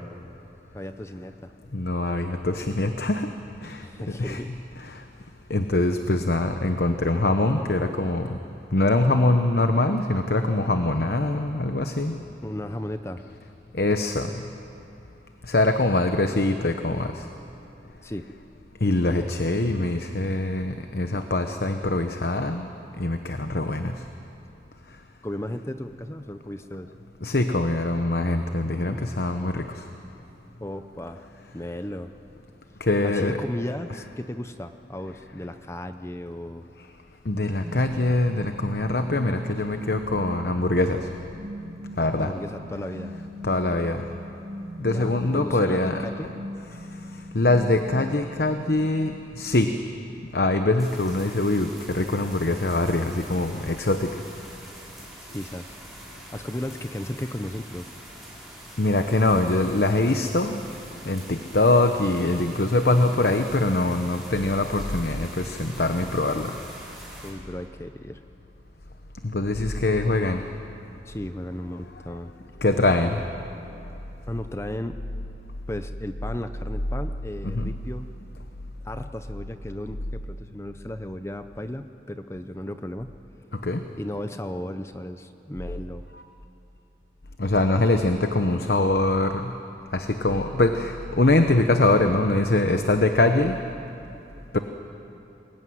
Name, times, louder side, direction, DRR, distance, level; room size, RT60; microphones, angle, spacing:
voice 1, 0.7-1.5 3.8-4.5 12.4-13.2 18.0-18.3 25.2-26.9 30.6-31.3 31.5-32.1 33.0-36.6 42.2-43.1 44.8-46.3 55.2-55.8 56.3-57.8 67.2-68.2 71.1-72.3 74.3-75.0 75.7-78.1 78.8-83.1 84.0-86.0, left 1 dB, 15° left, 9 dB, 0.6 m, -35 dB
voice 2, 1.7-3.3 3.6-3.8 4.2-4.4 4.9-5.0 5.5-8.4 8.7-12.2 13.7-14.3 15.5-17.2 18.8-22.7 23.0-24.0 27.2-29.8 32.8-33.4 37.3-41.1 42.0-42.3 43.4-44.1 44.8-46.0 47.3-49.8 50.3-54.2 58.8-60.6 61.1-66.5 69.3-70.4 72.6-73.2 77.4-77.7 83.6-83.8 87.4-89.5 89.9-93.6 94.5-94.6, left 2 dB, 65° left, 7 dB, 0.9 m, -23 dB
sound 1, 37.6-49.6, left 1 dB, 45° right, 1.1 m, -39 dB
sound 2, 50.8-67.3, right 1 dB, ahead, 5.4 m, -44 dB
23.0 x 20.5 x 9.5 m, 2.9 s
head